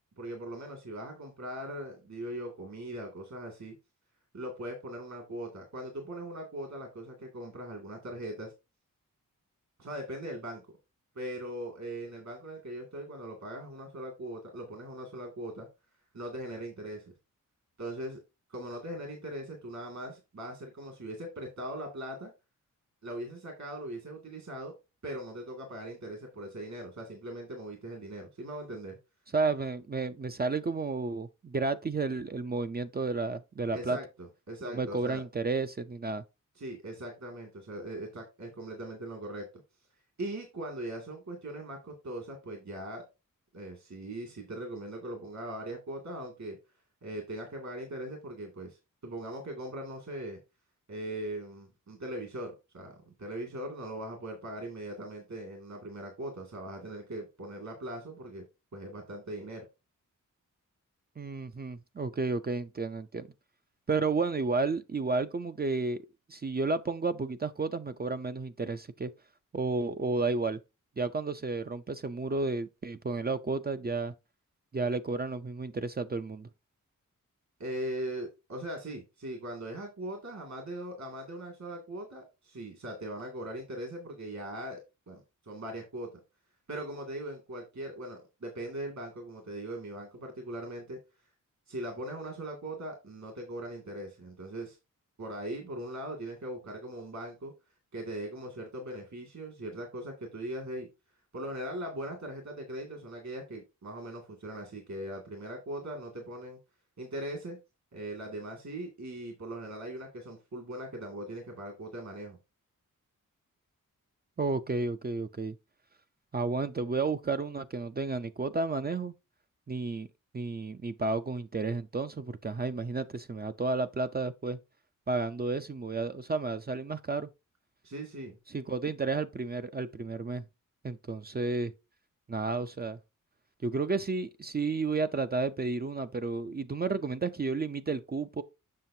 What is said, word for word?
Porque por lo menos si vas a comprar, digo yo, comida, cosas así, lo puedes poner una cuota. Cuando tú pones una cuota, las cosas que compras, algunas tarjetas, o sea, depende del banco. Pero eh, en el banco en el que yo estoy, cuando lo pagas a una sola cuota, lo pones a una sola cuota, no te genera intereses. Entonces, como no te genera intereses, tú nada más vas a hacer como si hubieses prestado la plata, la hubieses sacado, lo hubieses utilizado, pero no te toca pagar intereses por ese dinero. O sea, simplemente moviste el dinero. ¿Sí me hago entender? O sea, me, me, me sale como gratis el, el movimiento de la, de la plata. Exacto, No me exacto. O cobran sea, intereses ni nada. sí, exactamente. O sea, e- está es completamente en lo correcto. Y cuando ya son cuestiones más costosas, pues ya eh, sí, sí te recomiendo que lo pongas a varias cuotas, aunque eh, tengas que pagar intereses porque, pues, supongamos que compras, no sé, eh, un televisor. O sea, un televisor no lo vas a poder pagar inmediatamente en una primera cuota. O sea, vas a tener que ponerla a plazo porque, pues, es bastante dinero. Ujú, ok, ok, entiendo, entiendo. Pero bueno, igual, igual como que si yo la pongo a poquitas cuotas me cobran menos intereses que, o, o da igual. Ya cuando se rompe ese muro de, de ponerla a cuotas, ya, ya le cobran los mismos intereses a todo el mundo. Eh, o sea, sí, sí, cuando es a cuotas, a más de, do- a más de una sola cuota, sí, o sea, te van a cobrar intereses porque ya, bueno, son varias cuotas. Pero como te digo, en cualquier, bueno, depende del banco, como te digo, en mi banco particularmente, si la pones a una sola cuota, no te cobran intereses. Entonces, por ahí, por un lado, tienes que buscar como un banco que te dé como ciertos beneficios, ciertas cosas que tú digas, hey, por lo general las buenas tarjetas de crédito son aquellas que más o menos funcionan así, que a primera cuota no te ponen intereses, eh, las demás sí, y por lo general hay unas que son full buenas que tampoco tienes que pagar cuota de manejo. Ok, ok, ok. Aguante, voy a buscar una que no tenga ni cuota de manejo, ni, ni, ni pago con interés entonces, porque ajá, imagínate, se me da toda la plata después pagando eso y me voy a, o sea, me va a salir más caro. Sí, sí, Sí, cuota de interés al primer, al primer mes. Entonces, nada, o sea, yo creo que sí, sí voy a tratar de pedir una, pero ¿y tú me recomiendas que yo limite el cupo?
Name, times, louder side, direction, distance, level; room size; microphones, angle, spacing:
voice 1, 0.2-3.7 4.3-8.5 9.8-10.6 11.2-15.7 16.1-17.1 17.8-18.2 18.5-22.3 23.0-24.7 25.0-29.0 33.7-35.2 36.6-39.6 40.2-43.0 43.5-46.6 47.0-50.4 50.9-58.5 58.7-59.6 77.6-84.8 85.1-86.1 86.7-91.0 91.7-94.8 95.2-97.5 97.9-100.9 101.3-106.6 107.0-107.6 107.9-112.4 127.8-128.4, right 1 dB, 55° right, 2.2 m, -40 dB
voice 2, 29.3-34.0 34.6-36.2 61.2-63.3 63.9-66.0 66.3-69.1 69.5-70.6 71.0-74.1 74.7-76.5 114.4-115.6 116.3-119.1 119.7-120.1 120.3-124.6 125.1-127.3 128.5-130.4 130.8-131.7 132.3-133.0 133.6-138.4, right 3 dB, 30° right, 0.5 m, -32 dB
7.5 x 6.5 x 2.7 m
wide cardioid pair, 95°, 33 cm